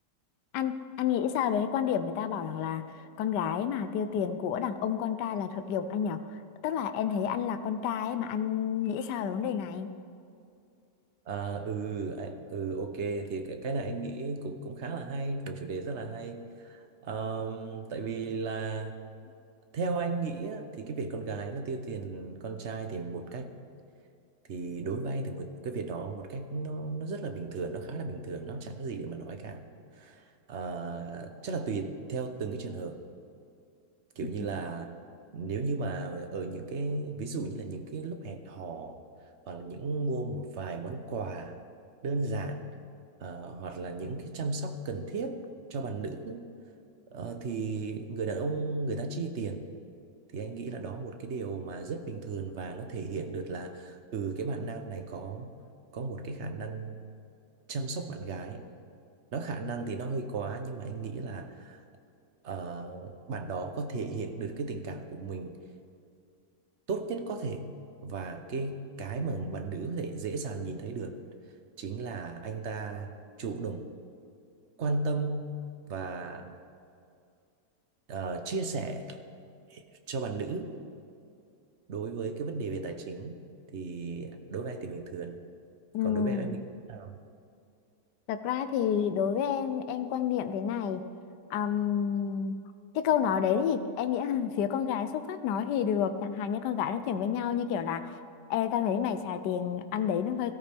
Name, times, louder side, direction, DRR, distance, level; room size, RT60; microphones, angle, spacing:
voice 1, 0.5-6.4 6.6-9.9 85.9-86.6 88.3-91.0 91.5-92.5 92.9-98.2 98.5-100.5, left 8 dB, 80° left, 10 dB, 1.2 m, -30 dB
voice 2, 11.3-19.0 19.7-23.5 24.5-29.6 30.0-33.0 34.2-34.9 35.3-39.0 39.5-41.6 42.0-42.6 43.2-45.4 45.7-46.5 47.1-49.7 50.3-55.5 55.9-57.0 57.7-58.7 59.3-61.8 62.4-65.6 66.9-67.7 68.0-71.1 71.8-73.1 73.4-73.8 74.8-75.5 75.9-76.5 78.1-79.2 79.7-80.7 81.9-83.4 83.7-85.4 86.0-86.6 86.9-87.1, right 4 dB, 50° right, 7 dB, 0.9 m, -35 dB
17.5 x 13.5 x 3.5 m, 2.4 s
omnidirectional pair, 1.8 m